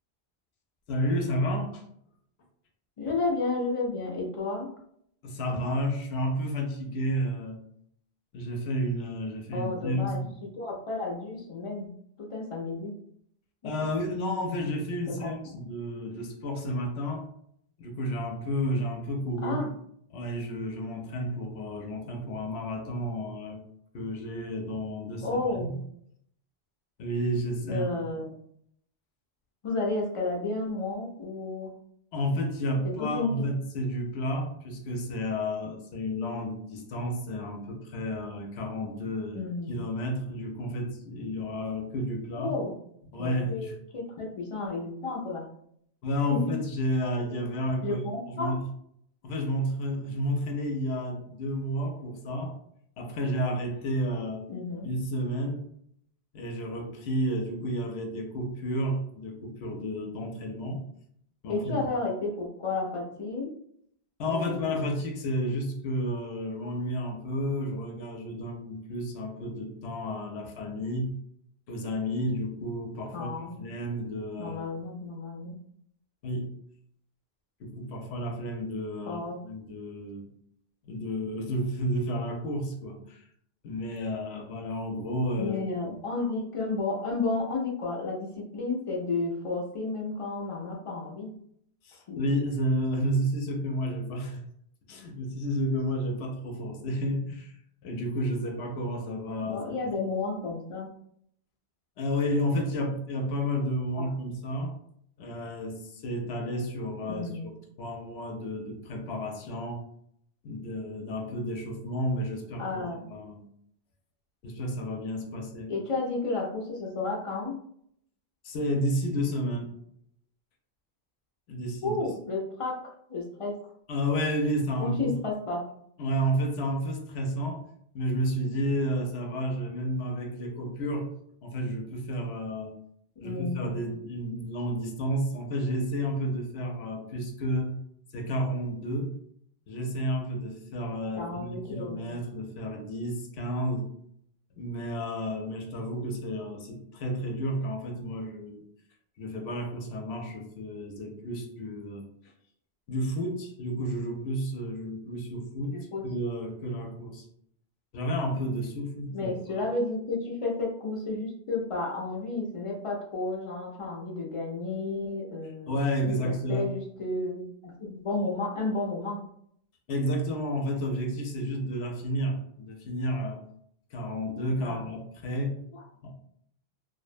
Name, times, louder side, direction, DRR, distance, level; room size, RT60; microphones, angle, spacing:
voice 1, 0.9-1.8 5.2-7.6 8.3-10.4 13.6-17.3 17.8-19.7 20.1-23.6 23.9-25.7 27.0-27.9 32.1-39.4 39.7-42.5 43.1-43.8 46.0-48.1 48.3-48.7 49.2-52.5 53.0-54.5 54.8-55.6 56.3-60.8 61.4-61.8 64.2-71.1 71.7-74.6 76.2-76.5 77.6-80.3 80.8-83.3 83.6-86.0 91.8-94.4 94.9-97.6 97.8-99.6 102.0-104.7 105.2-109.8 110.4-113.4 114.4-115.7 118.4-119.7 121.5-122.1 123.9-125.1 126.0-127.6 127.9-131.1 131.4-132.8 133.2-137.8 138.1-139.1 139.7-143.9 144.6-148.6 149.2-152.1 152.9-155.8 156.0-157.2 157.9-159.6 165.7-166.7 169.9-173.4 173.9-175.5 176.0-176.2, equal, 85° left, 3 dB, 0.8 m, -31 dB
voice 2, 3.0-4.7 9.5-11.9 12.2-13.0 15.1-15.3 19.4-19.7 25.2-25.8 27.6-28.3 29.6-31.7 32.8-33.4 39.3-39.8 42.4-42.7 43.2-45.5 46.3-46.4 47.8-48.6 54.5-54.9 61.5-63.5 64.3-64.9 73.1-73.6 74.4-75.6 79.1-79.4 85.4-91.3 92.1-92.3 99.4-100.9 107.0-107.5 112.6-113.0 115.7-117.5 121.8-123.7 124.8-125.7 133.2-133.7 141.2-142.1 155.7-156.0 159.1-165.8 166.1-169.2 174.6-174.9 175.7-175.8, left 3 dB, 50° left, -1 dB, 0.4 m, -32 dB
2.5 x 2.1 x 2.5 m, 0.69 s
omnidirectional pair, 1.1 m